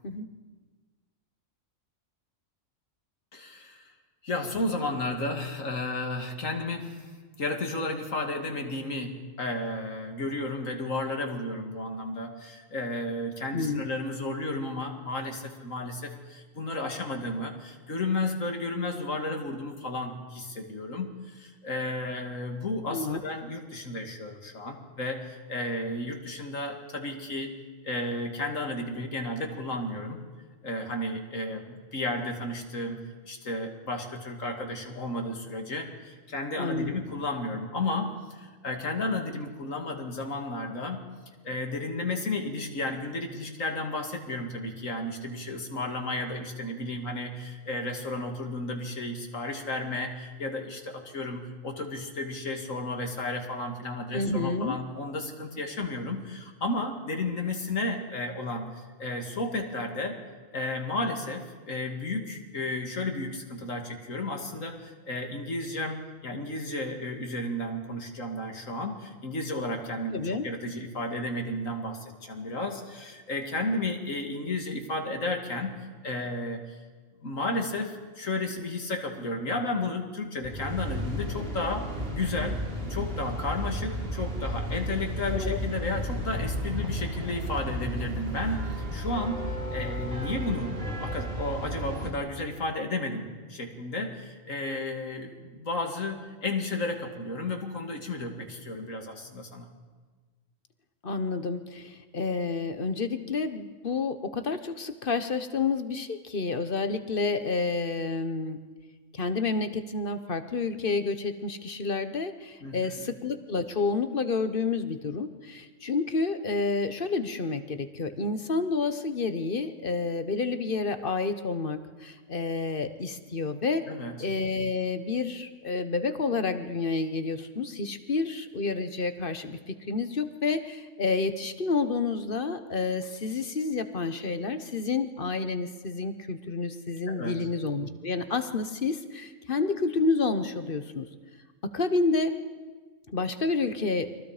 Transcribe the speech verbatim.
Hı hı. Ya, son zamanlarda, eee, kendimi yaratıcı olarak ifade edemediğimi, eee, görüyorum ve duvarlara vuruyorum bu anlamda. Eee, kendi Hımm. sınırlarımı zorluyorum ama maalesef ve maalesef bunları aşamadığımı, görünmez, böyle, görünmez duvarlara vurduğumu falan hissediyorum. Eee, bu aslında Tamam. ben yurt dışında yaşıyorum şu an ve, eee, yurt dışında tabii ki, eee, kendi ana dilimi genelde kullanmıyorum. Eee, hani, eee, bir yerde tanıştığım, işte, başka Türk arkadaşım olmadığı sürece kendi ana dilimi Anladım. kullanmıyorum ama, eee, kendi ana dilimi kullanmadığım zamanlarda, eee, derinlemesine ilişki, yani, gündelik ilişkilerden bahsetmiyorum tabii ki, yani, işte, bir şey ısmarlama ya da, işte, ne bileyim, hani, eee, restorana oturduğunda bir şey sipariş verme ya da, işte, atıyorum otobüste bir şey sorma vesaire falan filan, Hı adres sorma hı. falan, onda sıkıntı yaşamıyorum ama derinlemesine, eee, olan, eee, sohbetlerde, eee, maalesef, eee, büyük, eee, şöyle büyük sıkıntılar çekiyorum. Aslında, eee, İngilizcem, ya, İngilizce, eee, üzerinden konuşacağım ben şu an. İngilizce olarak kendimi çok Tabii. yaratıcı ifade edemediğimden bahsedeceğim biraz. Eee, kendimi, eee, İngilizce ifade ederken, eee, maalesef şöylesi bir hisse kapılıyorum: Ya, ben bunu Türkçede, kendi ana dilimde çok daha güzel, çok daha karmaşık, çok daha entelektüel bir Evet. şekilde veya çok daha esprili bir şekilde ifade edebilirdim. Ben şu an, eee, niye bunu aka o acaba bu kadar güzel ifade edemedim şeklinde, eee, bazı endişelere kapılıyorum ve bu konuda içimi dökmek istiyorum biraz aslında sana. Anladım. Eee, öncelikle bu o kadar çok sık karşılaştığımız bir şey ki özellikle, emm, kendi memleketinden farklı ülkeye göç etmiş kişilerde, Hı eee, hı. sıklıkla, çoğunlukla gördüğümüz bir durum. Çünkü, eee, şöyle düşünmek gerekiyor: İnsan doğası gereği, eee, belirli bir yere ait olmak, eee, istiyor ve, Evet. eee, bir, eee, bebek olarak dünyaya geliyorsunuz. Hiçbir uyarıcıya karşı bir fikriniz yok ve, eee, yetişkin olduğunuzda, eee, sizi siz yapan şeyler sizin aileniz, sizin kültürünüz, sizin Evet. diliniz olmuş oluyor. Yani, aslında siz kendi kültürünüz olmuş oluyorsunuz. Akabinde başka bir ülkeye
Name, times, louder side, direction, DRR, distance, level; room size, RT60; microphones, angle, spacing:
voice 1, 3.3-3.9 4.2-7.1 7.4-27.5 27.8-30.2 30.6-41.0 41.4-60.2 60.5-75.7 76.0-76.8 77.2-82.6 82.9-89.5 89.7-99.7 112.6-113.1 123.9-124.2 137.1-137.5, left 2 dB, 80° left, 3 dB, 2.8 m, -33 dB
voice 2, 13.5-13.8 22.9-23.2 36.6-36.9 54.1-54.8 70.1-70.5 85.3-85.6 101.0-108.6 109.1-123.8 124.2-141.1 141.7-142.3 143.1-144.1, left 4 dB, 45° left, 10 dB, 1.3 m, -29 dB
sound 1, 80.4-92.1, equal, 45° right, 3.8 m, -33 dB
29.5 x 23.5 x 5.1 m, 1.4 s
omnidirectional pair, 1.3 m